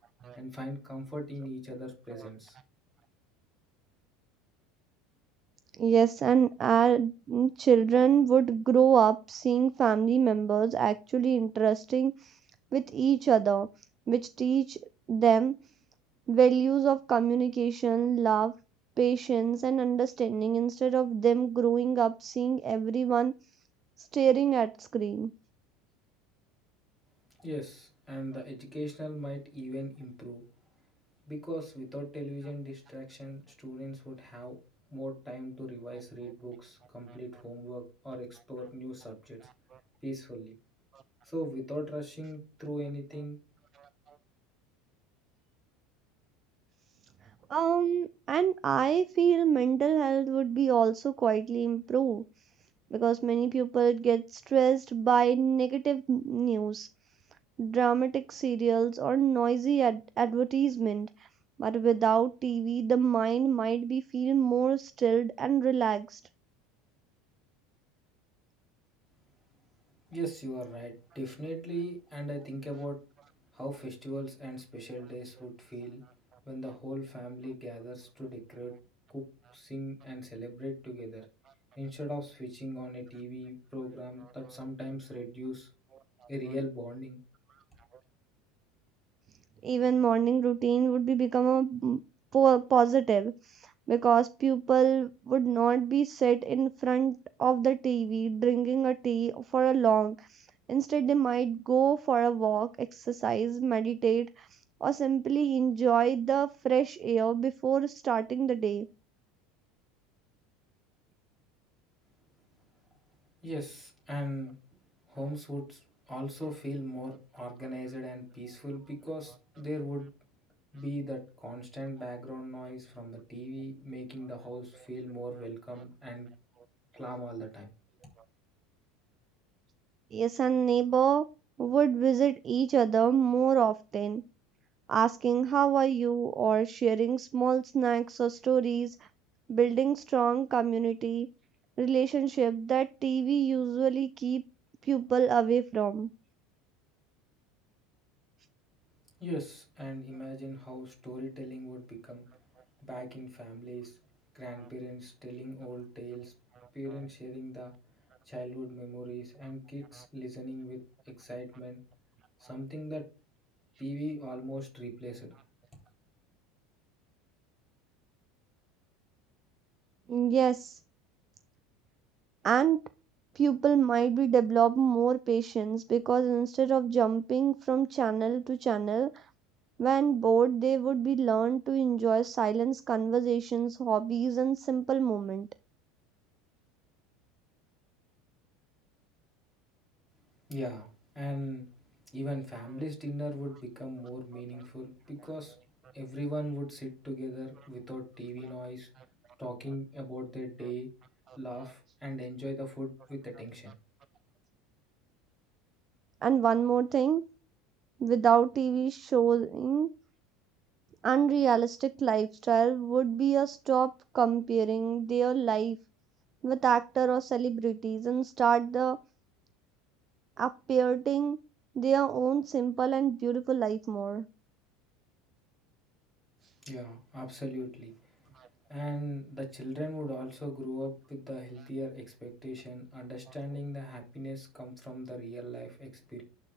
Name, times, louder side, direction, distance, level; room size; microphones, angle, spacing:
voice 1, 0.4-2.6 27.4-30.4 31.3-34.6 34.9-39.4 40.0-40.6 41.2-43.4 70.1-73.0 73.5-76.0 76.5-78.7 79.1-79.2 79.5-81.2 81.8-85.7 86.3-87.2 113.4-114.6 115.1-120.1 120.7-126.3 126.9-127.7 149.2-152.2 152.8-154.0 154.3-156.3 156.7-157.7 158.3-160.8 161.1-161.8 162.4-163.0 163.8-165.4 190.5-191.7 192.1-195.6 195.9-198.9 199.4-200.9 201.4-203.7 226.7-227.9 228.7-236.2, equal, ahead, 3.5 m, -40 dB
voice 2, 5.8-12.4 12.7-13.7 14.1-14.8 15.1-15.6 16.3-18.5 19.0-23.3 24.0-25.3 43.8-43.9 47.5-52.2 52.9-56.9 57.6-61.3 61.6-66.2 89.6-92.0 92.3-108.9 130.1-131.2 131.6-134.2 134.9-139.1 139.5-141.3 141.8-144.4 144.8-146.1 170.1-170.8 172.4-172.8 173.4-179.3 179.8-185.5 206.2-207.2 208.0-209.9 211.0-215.8 216.4-219.0 220.4-221.4 221.8-224.3 228.4-228.5, right 8 dB, 25° right, 0.3 m, -26 dB
11.0 x 6.2 x 2.4 m
supercardioid pair, 160°, 0 cm